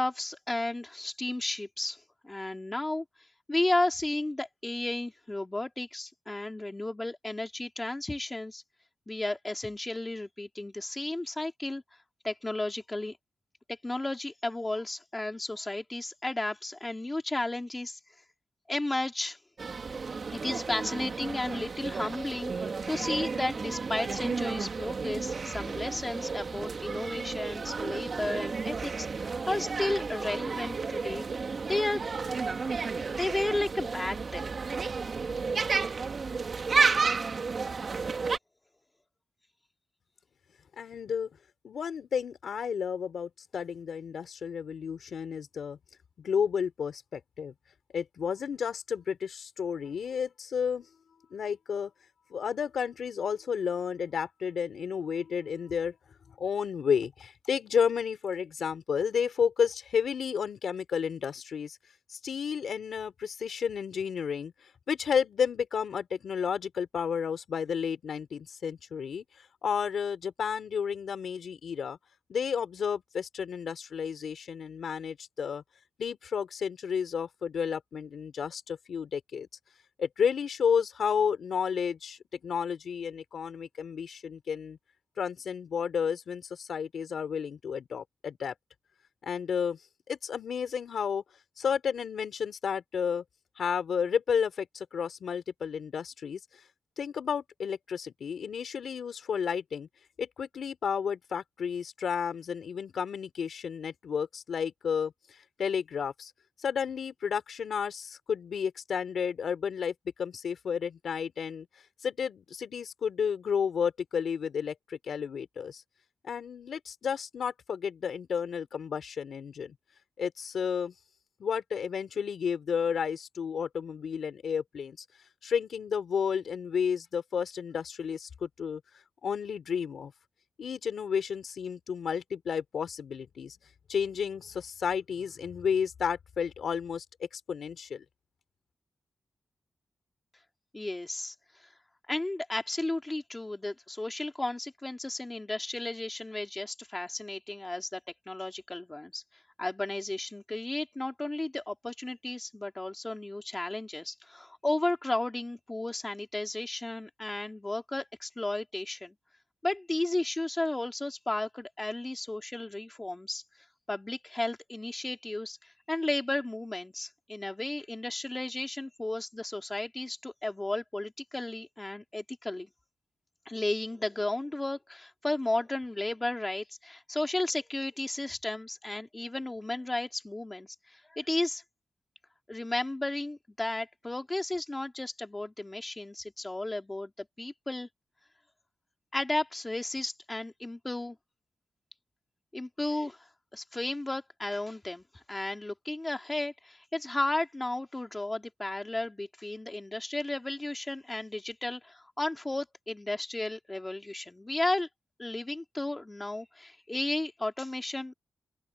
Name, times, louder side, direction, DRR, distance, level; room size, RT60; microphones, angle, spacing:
voice 1, 0.0-3.0 3.5-8.6 9.1-11.8 12.2-13.2 13.7-18.0 18.7-19.4 20.3-31.3 31.7-32.0 33.1-34.5 140.7-141.3 142.1-148.0 148.3-149.2 149.6-159.1 159.6-163.4 163.9-172.7 173.5-181.6 182.5-187.9 189.1-191.2 192.5-193.2 193.5-204.9 205.2-208.1, left 2 dB, 20° left, 2.9 m, -33 dB
sound 1, 19.6-38.4, right 4 dB, 50° right, 2.1 m, -32 dB
voice 2, 40.8-41.3 41.6-45.8 46.2-47.5 47.9-50.9 51.3-51.9 52.3-55.9 56.4-61.8 62.1-64.5 64.9-69.2 69.6-72.0 72.3-75.6 76.0-79.5 80.0-84.8 85.2-88.5 89.2-89.8 90.1-91.2 91.6-93.2 93.6-96.4 97.0-99.9 100.2-105.1 105.6-106.3 106.6-111.7 112.0-115.8 116.2-119.7 120.2-120.9 121.4-125.0 125.4-128.8 129.2-130.1 130.6-133.6 133.9-138.0, left 7 dB, 85° left, 3.3 m, -32 dB
open air
wide cardioid pair, 120°, 0 cm